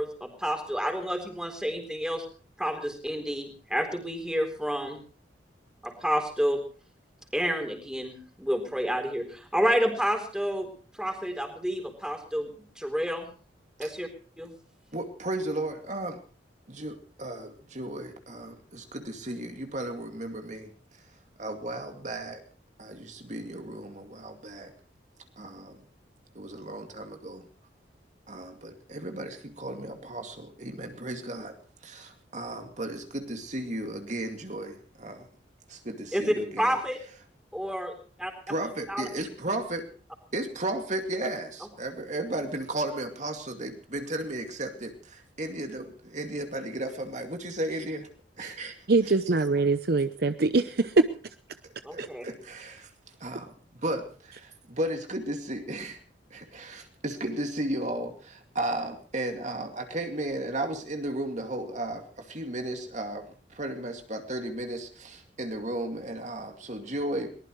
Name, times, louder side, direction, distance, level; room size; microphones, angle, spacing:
voice 1, 0.0-2.2 2.6-5.0 5.8-6.6 7.3-10.7 11.0-13.3 13.8-14.1 14.4-14.5 36.1-37.0 37.5-38.3 38.9-39.1 51.8-52.3, equal, 5° right, 4.0 m, -29 dB
voice 2, 14.9-16.2 16.7-20.7 21.4-22.4 22.8-24.7 25.4-25.8 26.3-27.4 28.3-31.6 31.8-35.3 35.7-36.7 38.5-39.9 40.3-48.1 48.4-48.8 49.1-49.4 51.9-52.9 53.2-53.5 53.8-56.0 56.3-67.3, right 1 dB, 40° right, 2.4 m, -34 dB
voice 3, 48.9-51.0, right 3 dB, 55° right, 0.7 m, -23 dB
22.5 x 19.5 x 3.2 m
head